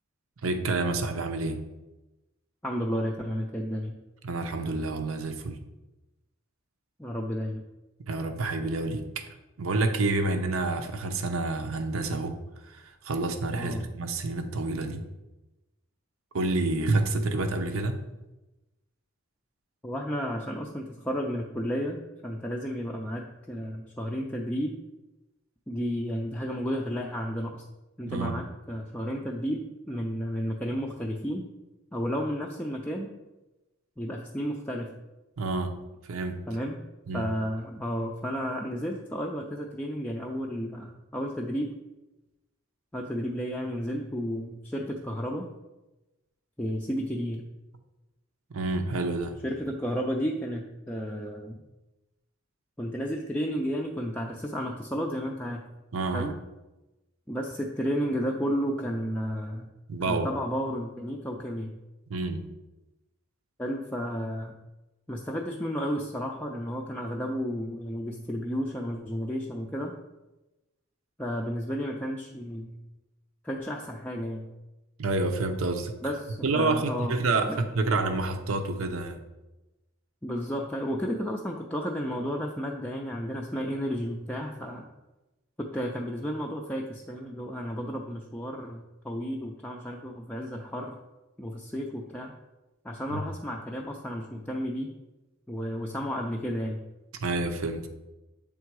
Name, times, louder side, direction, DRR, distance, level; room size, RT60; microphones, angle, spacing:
voice 1, 0.4-1.6 4.2-5.6 8.0-12.4 12.7-15.0 16.3-18.0 28.1-28.4 35.4-35.8 36.1-36.5 37.1-37.2 48.5-49.4 55.9-56.3 59.9-60.3 62.1-62.5 75.0-75.9 76.4-79.2 93.1-93.2 97.2-97.9, right 3 dB, 85° right, 7 dB, 0.7 m, -28 dB
voice 2, 2.6-4.0 7.0-7.6 13.6-13.8 19.8-22.0 22.2-24.8 25.7-27.6 28.0-31.4 31.9-33.1 34.0-34.9 36.5-36.8 37.1-41.7 42.9-45.5 46.6-47.4 49.4-51.6 52.8-55.6 56.1-56.3 57.3-59.7 60.1-61.7 63.6-64.6 65.1-69.9 71.2-72.8 73.4-74.5 76.0-77.2 77.5-77.6 80.2-84.9 85.6-91.0 91.4-92.3 92.8-94.9 95.5-96.8, equal, 5° left, -1 dB, 0.4 m, -32 dB
7.3 x 3.6 x 4.7 m, 1.0 s
head